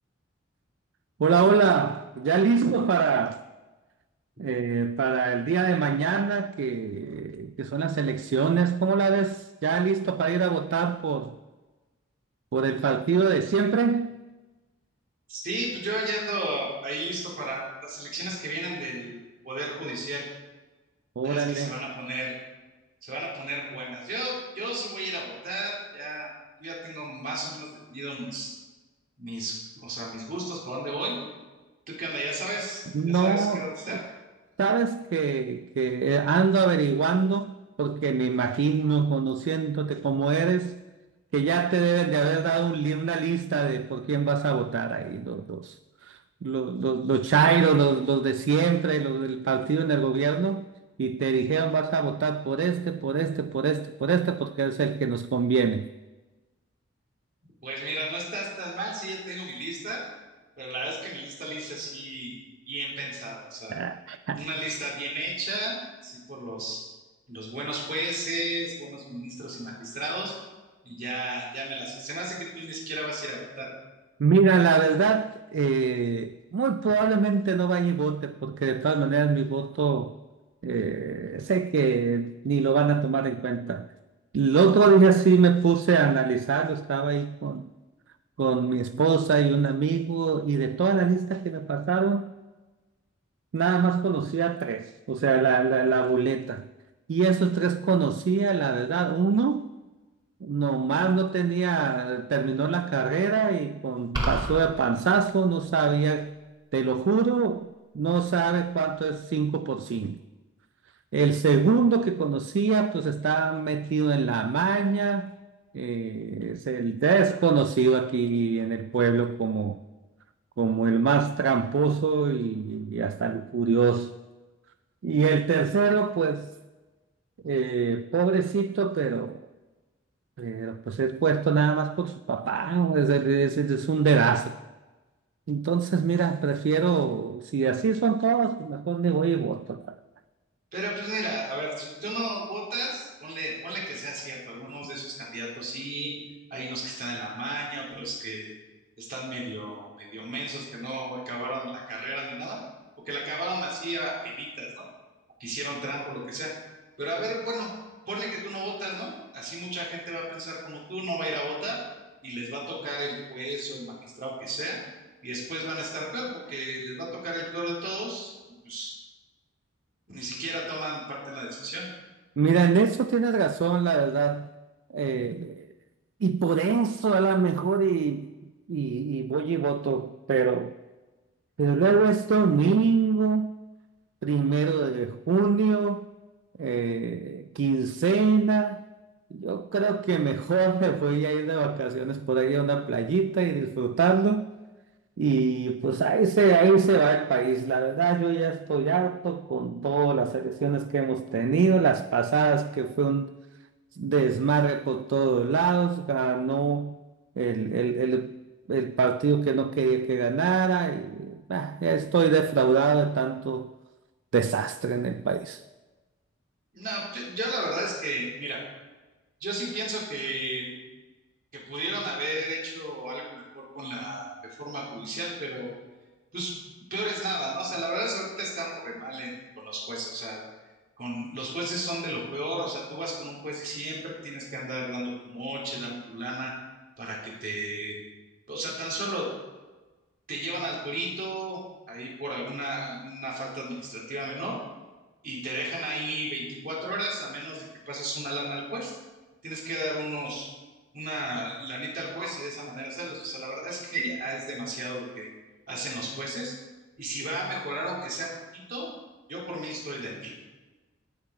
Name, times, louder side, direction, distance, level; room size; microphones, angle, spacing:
voice 1, 1.2-3.4 4.4-11.4 12.5-14.2 21.2-21.7 32.9-34.0 34.6-37.5 37.8-40.8 41.3-50.6 51.0-55.9 63.7-64.5 74.2-80.1 80.6-83.9 84.3-87.7 88.4-92.3 93.5-96.7 97.1-99.7 100.4-106.3 106.7-107.7 107.9-110.2 111.1-115.3 115.7-119.8 120.6-124.2 125.0-126.5 127.4-129.4 130.4-134.6 135.5-140.0 172.4-174.5 174.9-175.7 176.2-178.3 178.7-180.7 181.6-183.5 184.2-186.1 186.6-188.8 189.3-194.5 195.2-203.3 203.9-207.0 207.4-208.4 208.7-213.7 214.3-215.6, right 6 dB, 75° right, 0.4 m, -24 dB
voice 2, 15.3-19.2 19.4-20.2 21.2-22.3 23.0-26.3 26.6-28.5 29.2-31.2 31.9-34.0 57.6-60.0 60.6-62.3 62.7-63.8 64.3-65.8 66.0-66.8 67.3-70.3 70.8-73.7 140.7-146.1 146.5-148.5 149.0-152.6 153.1-154.8 155.4-156.5 157.0-157.7 158.1-161.8 162.2-164.8 165.2-168.3 168.6-168.9 170.1-171.8 216.7-218.6 219.4-220.7 221.5-224.3 224.6-225.7 226.3-226.6 226.9-230.4 231.0-236.5 237.0-238.0 238.5-239.3 240.3-241.6 241.9-244.6 245.2-248.9 249.4-250.5 250.9-255.3 255.7-256.5 257.0-258.9 259.3-260.3, right 1 dB, 50° right, 3.8 m, -33 dB
sound 1, 104.1-104.6, right 1 dB, 25° right, 2.8 m, -27 dB
17.5 x 7.7 x 4.8 m
head